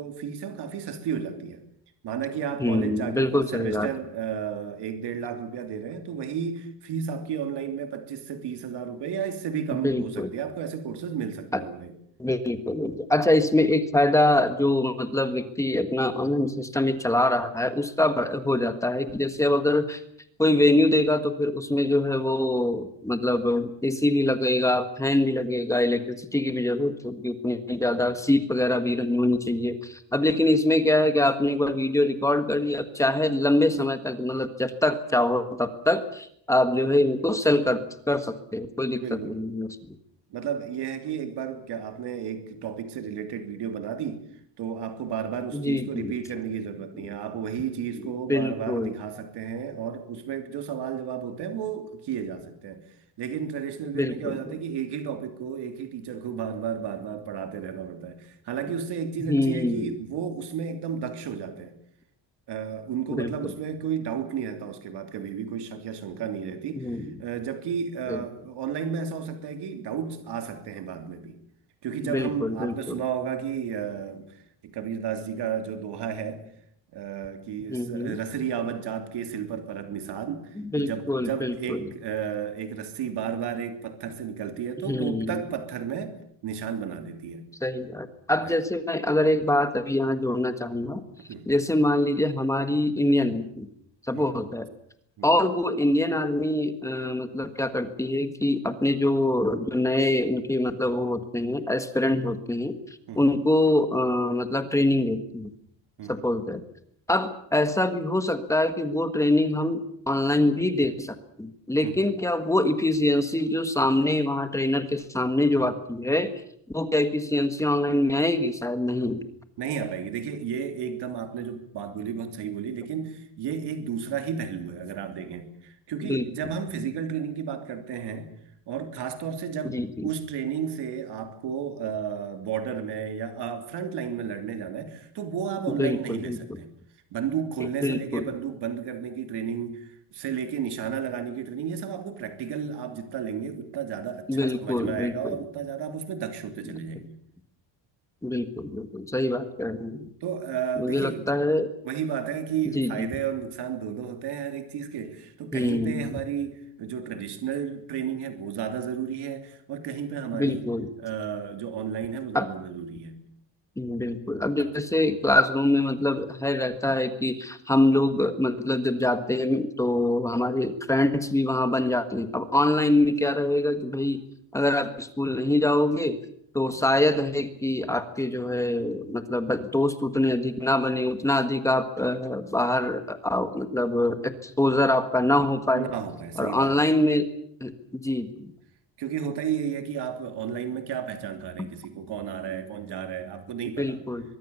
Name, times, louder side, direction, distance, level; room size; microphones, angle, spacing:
voice 1, 0.0-1.6 2.0-11.9 27.9-28.0 39.0-39.4 40.3-44.2 44.6-52.8 53.2-61.7 62.5-71.3 71.8-76.5 76.9-86.1 86.4-87.5 88.4-88.6 91.3-91.5 94.1-94.3 95.2-95.3 103.1-103.2 106.0-106.2 111.8-112.0 119.6-128.3 128.7-136.7 137.1-147.1 150.2-151.3 151.8-160.6 161.0-163.2 164.6-164.7 176.7-176.8 185.7-186.7 189.0-194.0, right 8 dB, 60° right, 3.2 m, -32 dB
voice 2, 2.6-3.9 9.8-10.3 11.5-11.6 12.2-20.0 20.4-37.8 38.1-40.0 45.5-46.1 48.3-48.9 53.9-54.4 59.3-59.9 63.1-63.5 66.7-67.1 68.1-68.2 72.0-73.0 77.7-78.2 80.6-81.9 84.8-85.4 87.6-91.0 91.5-93.7 94.1-94.7 95.2-102.8 103.1-105.5 106.1-106.6 107.1-116.3 116.7-119.3 126.0-126.2 129.6-130.1 135.8-136.6 137.8-138.2 144.3-145.4 146.6-146.7 148.2-150.1 150.8-151.7 152.7-153.1 155.5-156.2 160.3-160.9 162.3-162.5 163.8-174.2 174.5-176.2 176.5-185.9 186.4-187.3 187.6-188.5 191.6-191.7 193.8-194.2, left 1 dB, 5° left, 1.5 m, -24 dB
23.5 x 23.0 x 7.1 m
cardioid pair, 180°, 46 cm